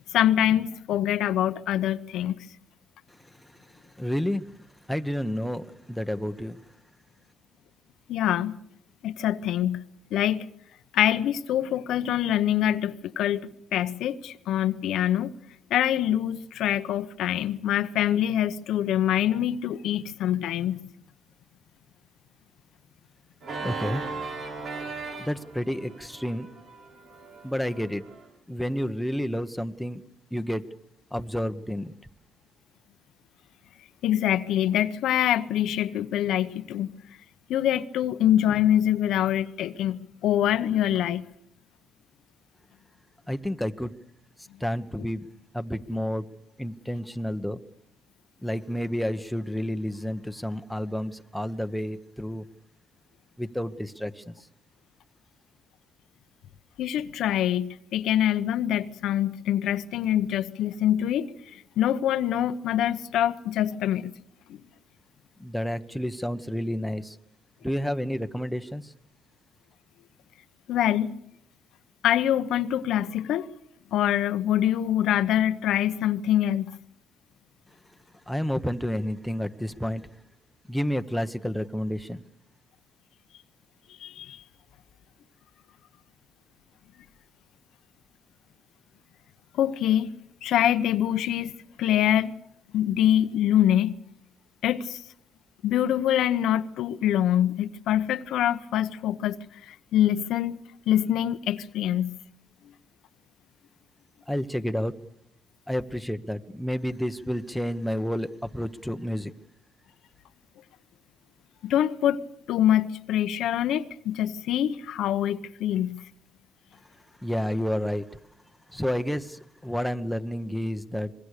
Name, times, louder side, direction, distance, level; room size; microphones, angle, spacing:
voice 1, 0.1-2.4 8.1-8.6 9.0-9.8 10.1-10.5 10.9-15.3 15.7-20.8 34.0-36.9 37.5-41.2 56.8-64.1 70.7-71.2 72.0-73.5 73.9-76.7 84.0-84.4 89.5-90.1 90.4-92.3 92.7-94.0 94.6-95.0 95.6-100.6 100.9-102.2 111.6-112.2 112.5-116.1, left 11 dB, 80° left, 0.9 m, -25 dB
voice 2, 3.1-4.5 4.9-6.6 23.6-24.0 25.2-26.5 27.4-28.0 28.5-30.0 30.3-30.6 31.1-31.9 43.3-43.9 44.4-45.3 45.5-46.2 46.6-47.6 48.4-52.5 53.4-54.3 65.4-67.2 67.6-68.9 78.3-80.1 80.7-82.2 104.3-104.9 105.7-109.3 117.2-118.2 118.7-121.1, equal, 5° left, 1.2 m, -30 dB
Organ, 23.4-28.3, right 4 dB, 60° right, 4.9 m, -38 dB
25.5 x 21.0 x 6.7 m
cardioid pair, 90°, 0 cm